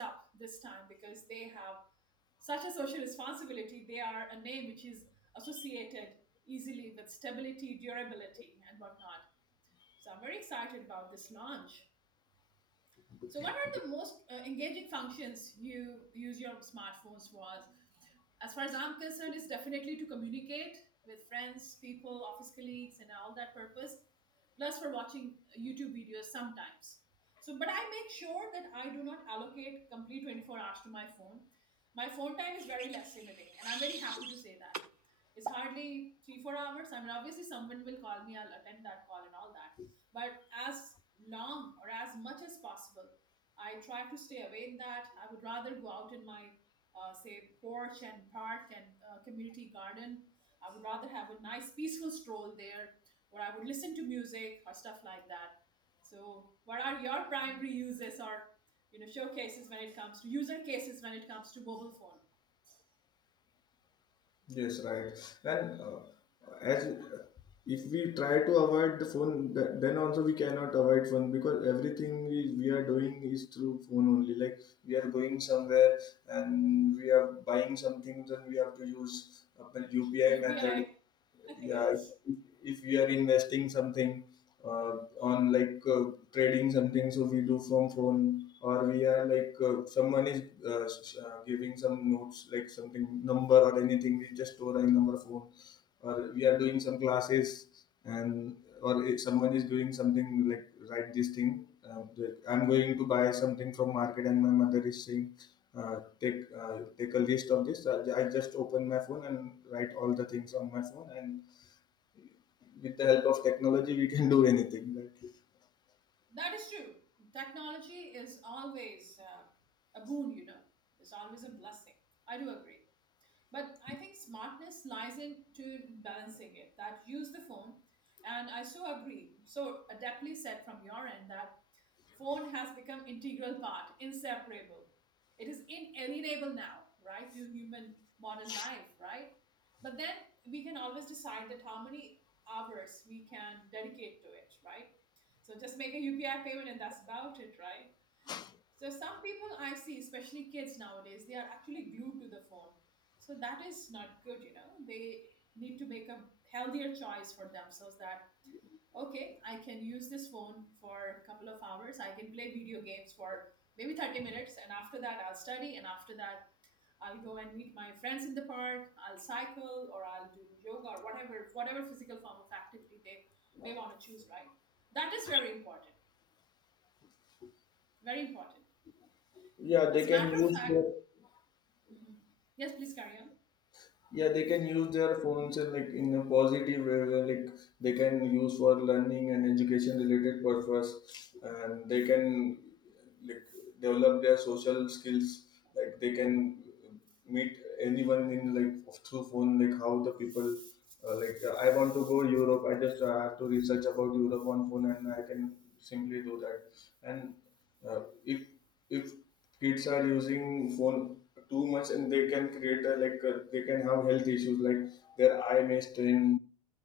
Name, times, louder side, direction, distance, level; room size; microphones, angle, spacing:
voice 1, 0.0-1.9 2.4-5.1 5.3-6.2 6.5-9.3 10.0-11.9 13.3-24.0 24.6-27.0 27.4-31.5 31.9-34.8 35.4-39.7 40.1-43.1 43.6-46.6 46.9-50.2 50.6-53.0 53.3-55.6 56.0-58.5 58.9-62.2 62.7-62.8 80.3-80.9 81.5-82.1 116.3-119.5 119.9-120.6 121.0-121.8 122.3-122.8 123.5-127.8 128.2-131.6 132.2-134.9 135.4-139.3 139.8-142.1 142.5-144.9 145.4-147.9 148.2-148.4 148.8-152.7 153.3-155.3 155.5-158.3 158.9-166.5 167.0-173.2 173.6-174.5 174.9-175.8 178.0-178.6 179.9-180.8 181.9-182.2 182.6-183.3 193.5-193.6 200.3-200.7 201.1-201.7, right 4 dB, 25° right, 2.9 m, -44 dB
sound 1, 32.6-34.4 34.7-34.9 35.5-35.7, right 5 dB, 85° right, 1.0 m, -43 dB
voice 2, 64.5-66.1 66.4-67.3 67.7-80.9 81.4-82.4 82.6-84.2 84.6-95.8 96.0-97.6 98.0-105.5 105.7-111.4 112.2-112.3 112.7-115.3 138.5-138.7 148.3-148.5 173.6-173.7 177.4-177.5 179.4-181.0 183.8-192.7 193.2-195.4 195.8-197.0 197.3-200.6 201.0-205.5 205.8-207.3 207.8-208.5 208.9-209.2 209.6-211.2 211.5-216.4, left 10 dB, 20° left, 0.5 m, -31 dB
15.5 x 7.6 x 2.3 m
figure-of-eight pair, 90°, 19 cm